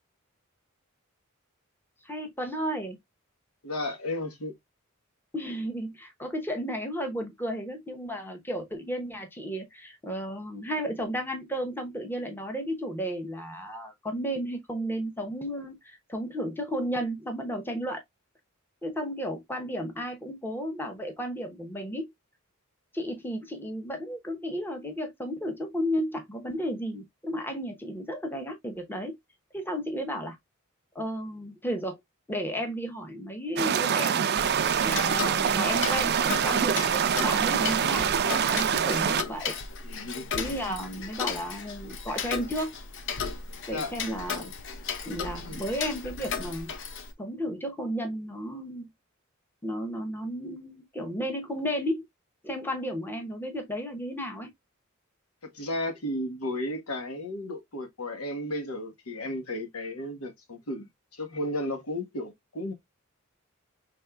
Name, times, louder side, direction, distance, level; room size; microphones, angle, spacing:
voice 1, 2.0-3.0 5.3-18.0 18.8-22.1 22.9-29.2 29.5-30.4 30.9-32.0 32.3-39.5 40.4-42.7 43.7-44.5 45.0-46.7 47.2-48.9 49.6-52.1 52.4-54.5, equal, 10° left, 0.8 m, -33 dB
voice 2, 3.6-4.5 39.8-40.3 40.6-40.7 43.7-44.0 45.4-45.6 55.5-62.7, left 1 dB, 80° left, 1.1 m, -34 dB
sound 1, 33.6-39.2, right 8 dB, 50° right, 0.4 m, -25 dB
Tick-tock, 34.4-47.1, left 6 dB, 60° left, 0.7 m, -36 dB
5.3 x 3.3 x 2.2 m
head